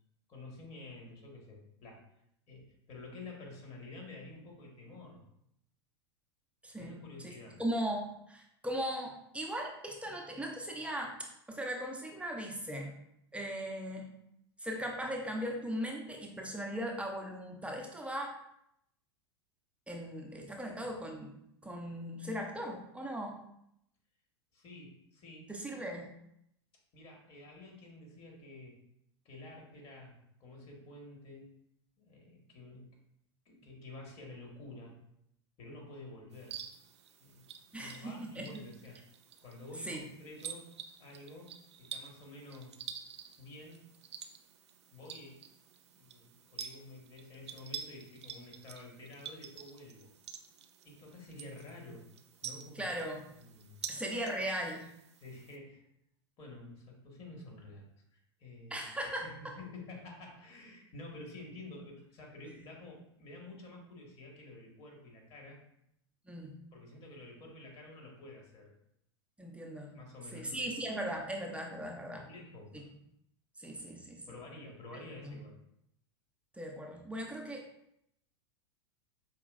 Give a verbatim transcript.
conocimiento, yo qué sé, bla. Eh, pero lo que es la personalidad me daría un poco de temor. Me da Sí, sí. curiosidad. Como, como, igual esto no te, no te sería, o sea, la consigna dice, eh, ser capaz de cambiar tu mente y personalidad a voluntad. Esto va en, está conectado con, con ser actor, ¿o no? Sí, ¿Te sí. sirve? Mira, eh, había quien decía que, que el arte era como ese puente eh, que, que, que va hacia la locura, pero uno puede volver. Eh, uno va y vuelve. O sea, cuando voy y Sí, concreto algo que está más o menos bien, voy y por ahí vos me ves en ese momento y estoy como en un estado alterado y después vuelvo. Esto acá sería raro, ¿no? Como claro, eh, sería real. sería- bueno, mis actuaciones son reales. Eh, no, pero sí entiendo. eh, O sea, pero da como, me da mucha más curiosidad que lo del cuerpo y la cara, Mm, porque siento que lo del cuerpo y la cara uno lo puede hacer, entiendo. más o Sí, menos. sí, sí, es verdad, es verdad, es verdad, es verdad. Complejo. Sí, sí, sí, sí, sí. Probaría, Estoy de probaría eso acuerdo. igual. Estoy de acuerdo. Bueno, creo que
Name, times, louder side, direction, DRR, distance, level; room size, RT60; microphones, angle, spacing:
voice 1, 0.3-2.0 2.5-5.2 6.8-7.6 24.5-25.5 26.9-28.8 29.2-31.6 32.0-32.9 33.4-35.0 35.6-36.6 37.2-37.5 37.8-39.0 39.4-40.7 41.0-42.8 43.4-43.8 44.9-45.4 45.9-50.1 50.8-52.1 52.4-52.9 53.3-53.8 55.2-55.8 56.4-58.8 59.2-65.6 66.7-68.7 69.9-71.0 72.0-72.9 74.3-75.6, left 2 dB, 40° left, 0 dB, 1.5 m, -50 dB
voice 2, 6.6-7.3 7.6-12.9 13.3-14.1 14.6-18.3 19.9-21.3 21.6-23.4 25.5-26.1 37.7-38.5 39.8-40.0 52.7-53.2 53.9-54.9 58.7-59.2 66.3-66.6 69.4-69.9 70.3-72.2 73.6-74.2 75.2-75.4 76.5-77.6, equal, 10° right, 1 dB, 0.6 m, -38 dB
sound 1, 36.3-55.6, right 8 dB, 80° right, 0.4 m, -49 dB
4.8 x 2.9 x 2.5 m, 0.77 s
hypercardioid pair, 95°, 14 cm